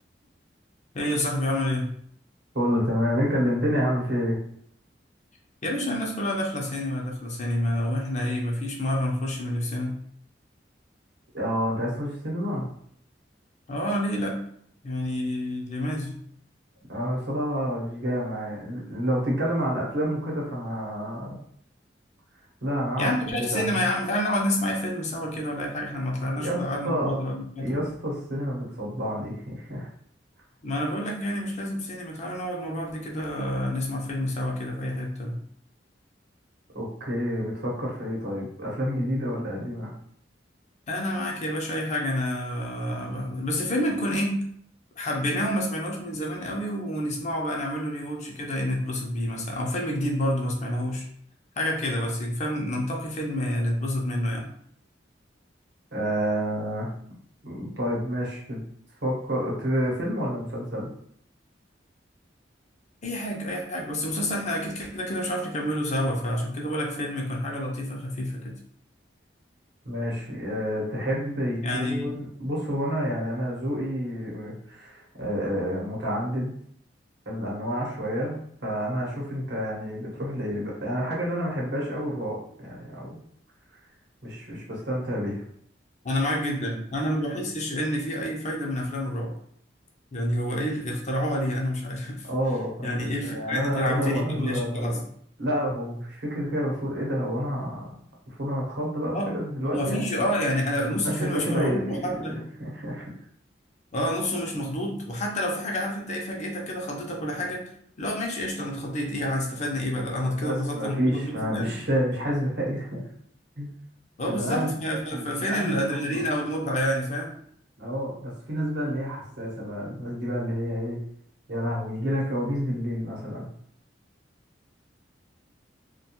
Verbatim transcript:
ايه يا صاحبي عامل ايه؟ كله تمام، انت كلمتني يا عم في ايه؟ يا باشا الناس كلها داخلة سينما داخلة سينما واحنا ايه مفيش مرة نخش من نفسنا. اه، انت عايز تخش السينما؟ اه ليه لأ؟ يعني لماذا؟ انا الصراحة مش جاية معايا. لو بتتكلم على افلام وكده فانا لا، انا يا عم اقعد في بلاش البيت سينما يا احسن. عم، تعالى نقعد نسمع أي فيلم سوا كده ولا أي حاجة، احنا ما طلعناش يا ولا قعدنا اسطى، محاضرة ولا يا حاجة. اسطى السينما بتصدعني. ما أنا بقول لك يعني مش لازم سينما، تعالى نقعد مع بعض كده نسمع فيلم سوا كده في أي حتة. اوكي، بتفكر في ايه؟ طيب افلام جديدة ولا قديمة؟ أنا معاك يا باشا أي حاجة، أنا بس الفيلم يكون ايه حبيناه وما سمعناهوش من زمان قوي ونسمعه بقى نعمله ري واتش كده ايه نتبسط بيه مثلا، او فيلم جديد برضه ما سمعناهوش حاجه كده، بس فاهم ننتقي فيلم نتبسط منه يعني. آه... طيب ماشي، بتفكر في فيلم ولا مسلسل؟ اي حاجه اي حاجه، بس المسلسل احنا اكيد كده كده مش عارف نكمله سوا، فعشان كده بقول لك فيلم يكون حاجه لطيفه خفيفه كده. ماشي. أه... تحب يعني يكون، بص هو انا يعني انا ذوقي أه... متعدد الانواع شويه، فانا هشوف انت يعني بتروح لايه. بس انا الحاجه اللي انا ما بحبهاش قوي الرعب يعني، او مش مش بستمتع بيها. انا معاك جدا، انا ما بحسش ان في اي فايده من افلام الرعب. يعني هو ايه اللي اخترعوها لي انا مش عارف. اه يعني ايه الفكره؟ يعني انت انا انا رعبتني طب بفضل، ماشي خلاص. لا هو مش فكره كده، المفروض ايه ده، هو انا المفروض انا اتخض بقى وكده اه ما دلوقتي يعني. فيش اه يعني أنا نص ماشي، الفيلم انت مش كده مرعوب وحتى ايه؟ اه نصه مش مخضوض، وحتى لو في حاجه عارف انت ايه فاجئتك كده خضتك ولا حاجه، لا ماشي قشطه انا اتخضيت، ايه يعني استفدنا ايه بقى، انا كده بس اتبسطت ما من فيش، الفيلم ما مش الفلاني. مش حاسس بحاجه. اه بالظبط، ف- ف- ففين لا. الادرينالين او المتعه يعني فاهم. اه بس في ناس بقى اللي هي حساسه بقى، الناس دي بقى اللي هي ايه، يا لهوي يجي لك كوابيس بالليل مثلا.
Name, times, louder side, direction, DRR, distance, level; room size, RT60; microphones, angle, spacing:
voice 1, 0.9-1.9 5.6-10.0 13.7-14.4 14.8-16.1 23.0-27.8 30.6-35.4 40.9-44.4 45.0-51.1 51.6-54.5 63.0-68.6 71.6-72.1 86.0-89.3 90.1-92.3 92.8-95.0 99.1-99.3 99.7-102.5 103.9-107.6 108.0-111.8 114.2-117.3, left 1 dB, 40° left, 0 dB, 0.5 m, -28 dB
voice 2, 2.5-4.4 11.3-12.7 16.9-21.4 22.6-23.9 26.4-27.1 27.6-29.9 36.7-39.9 55.9-56.9 57.4-58.6 59.0-60.9 69.8-76.5 77.3-83.2 84.2-85.4 92.3-95.0 95.4-98.0 98.3-100.3 100.9-103.0 110.4-113.0 113.6-113.7 114.3-114.8 115.1-116.2 117.8-121.0 121.5-123.5, equal, 65° right, -3 dB, 0.9 m, -29 dB
2.4 x 2.2 x 2.8 m, 0.64 s
head